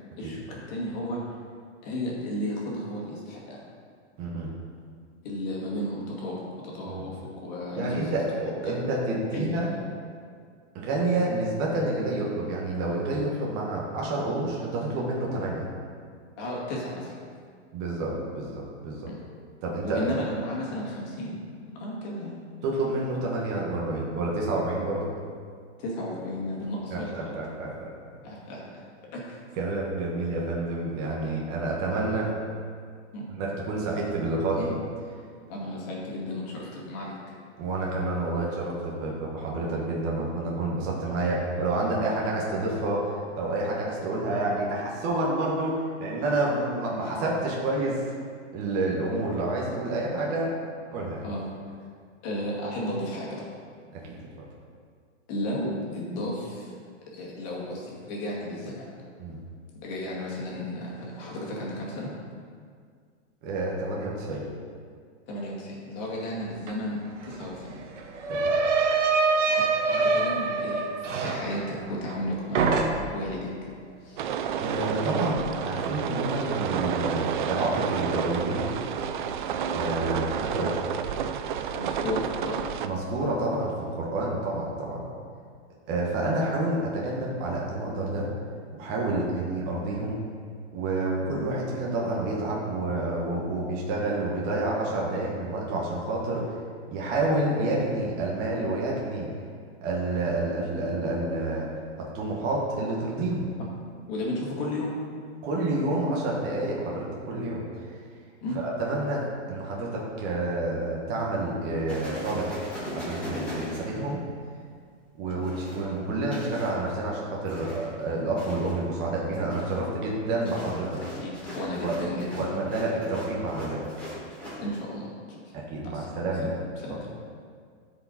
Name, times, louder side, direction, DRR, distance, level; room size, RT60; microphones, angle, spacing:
voice 1, 0.7-1.2 1.8-3.6 5.2-8.1 8.7-8.8 9.3-9.8 16.4-17.1 19.1-19.2 19.8-21.4 21.7-22.4 25.8-27.1 28.2-28.8 29.1-29.4 33.1-33.2 35.5-37.3 46.5-46.6 51.2-51.4 52.2-53.6 55.3-56.7 57.0-58.9 59.8-62.1 65.3-67.8 69.5-73.5 74.0-74.3 81.7-82.7 104.1-104.9 108.4-108.6 115.3-115.5 120.8-122.8 124.6-125.5 125.8-126.1 126.4-127.1, left 1 dB, 35° left, -3 dB, 2.1 m, -34 dB
voice 2, 4.2-4.5 6.9-7.1 7.8-9.7 10.7-15.6 17.7-19.1 19.6-20.1 22.6-25.1 26.9-27.9 29.6-32.3 33.3-34.7 37.6-48.0 48.5-50.5 50.9-51.2 53.9-54.2 59.2-59.4 63.4-64.4 68.3-68.4 74.6-78.7 79.7-80.9 82.8-85.0 85.9-88.3 88.8-90.2 90.7-96.6 96.9-99.3 99.8-101.7 102.1-103.5 105.4-107.9 108.5-112.6 112.9-114.2 115.2-121.0 121.7-121.9 122.3-123.9 125.5-126.5 126.9-127.0, right 2 dB, 25° right, -4 dB, 1.3 m, -29 dB
sound 1, 66.7-66.8 67.0-72.3 72.5-73.3, right 4 dB, 75° right, 1.2 m, -25 dB
sound 2, 74.2-82.9, right 7 dB, 45° right, 0.4 m, -30 dB
sound 3, 111.9-114.5 115.4-116.8 117.5-118.0 118.4-118.8 119.2-124.8, left 1 dB, 5° left, 2.4 m, -39 dB
12.5 x 5.1 x 4.2 m, 2.1 s
hypercardioid pair, 160°, 36 cm